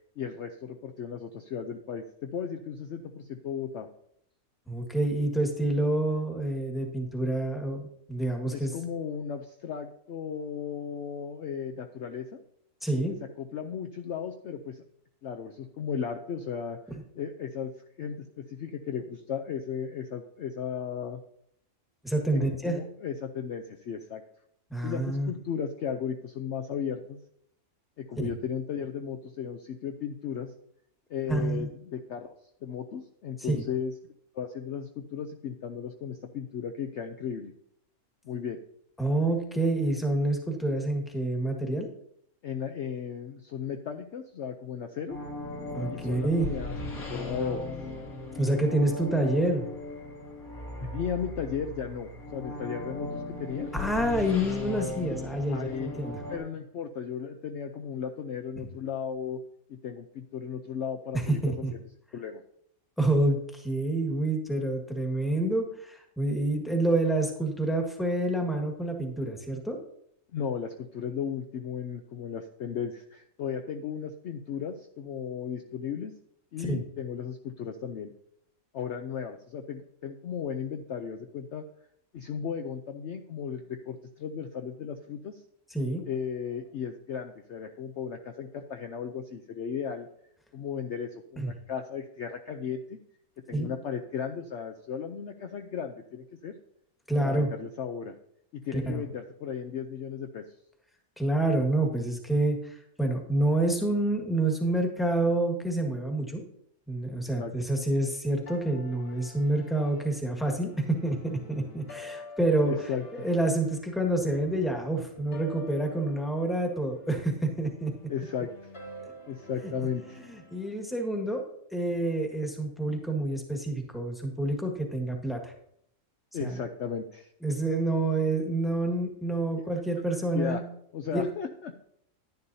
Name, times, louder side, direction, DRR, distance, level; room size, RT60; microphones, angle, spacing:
voice 1, 0.2-3.9 8.5-12.4 13.4-14.8 15.2-17.7 18.0-21.2 22.3-24.2 24.8-27.2 28.0-30.5 31.1-32.3 32.6-33.9 34.3-37.5 38.2-38.6 42.4-45.2 45.9-47.7 48.9-49.0 50.9-53.7 55.5-56.0 56.3-59.4 59.7-61.5 62.1-62.4 70.3-76.1 76.5-78.1 78.7-81.6 82.1-85.4 86.1-90.1 90.5-93.0 93.5-96.5 97.2-98.2 98.5-100.4 107.4-107.5 112.6-113.3 118.1-118.7 119.3-120.2 126.3-127.3 130.3-130.6 130.9-131.7, left 7 dB, 60° left, 5 dB, 0.8 m, -35 dB
voice 2, 4.7-8.7 12.8-13.2 22.0-22.8 24.7-25.3 28.2-28.3 31.3-31.7 33.5-33.6 39.0-41.9 45.7-46.5 48.3-49.7 53.7-56.2 61.1-61.7 63.0-69.8 76.6-76.8 85.7-86.0 91.4-91.5 93.5-93.7 97.1-97.5 98.7-99.0 101.2-106.4 106.9-112.7 113.1-117.9 120.3-121.4 121.7-125.5 126.4-126.5 127.4-130.6 131.1-131.2, right 2 dB, ahead, 2 dB, 1.4 m, -28 dB
Beverages Explained, 45.1-56.4, left 2 dB, 75° left, 2.5 m, -37 dB
sound 1, 108.5-120.7, left 2 dB, 45° left, 1.5 m, -48 dB
11.0 x 10.5 x 2.7 m, 0.71 s
omnidirectional pair, 1.5 m